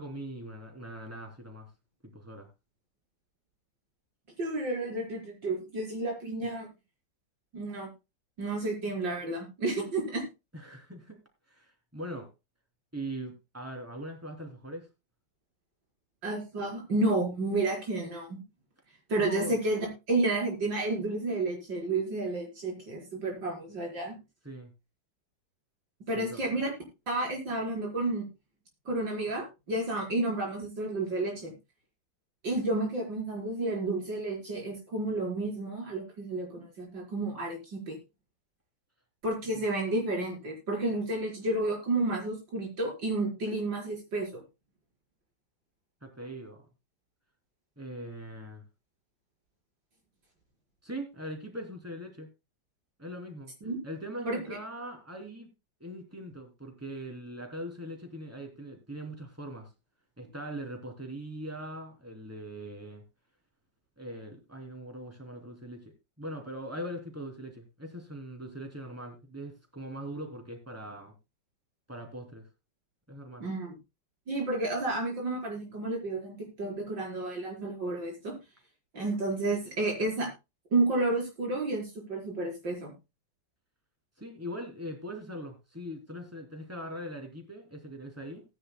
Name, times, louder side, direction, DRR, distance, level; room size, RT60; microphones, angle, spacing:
voice 1, 0.0-1.7 2.1-2.5 10.5-11.2 11.5-12.3 12.9-14.9 19.2-19.6 24.4-24.7 26.1-26.4 39.5-39.6 46.0-46.6 47.8-48.6 50.8-52.3 53.0-53.5 53.8-55.5 55.8-59.7 60.2-63.0 64.0-71.1 71.9-72.4 73.1-73.5 84.2-88.4, equal, 10° right, 3 dB, 3.0 m, -41 dB
voice 2, 4.4-6.7 7.5-7.9 8.4-10.3 16.2-18.4 19.1-24.2 26.1-26.7 27.1-28.2 28.9-31.5 32.4-38.0 39.2-44.4 53.6-53.8 54.3-54.6 73.4-73.8 74.3-78.4 78.9-80.3 80.7-82.9, right 2 dB, 75° right, 0 dB, 5.3 m, -31 dB
18.5 x 10.0 x 2.2 m, 0.26 s
omnidirectional pair, 2.0 m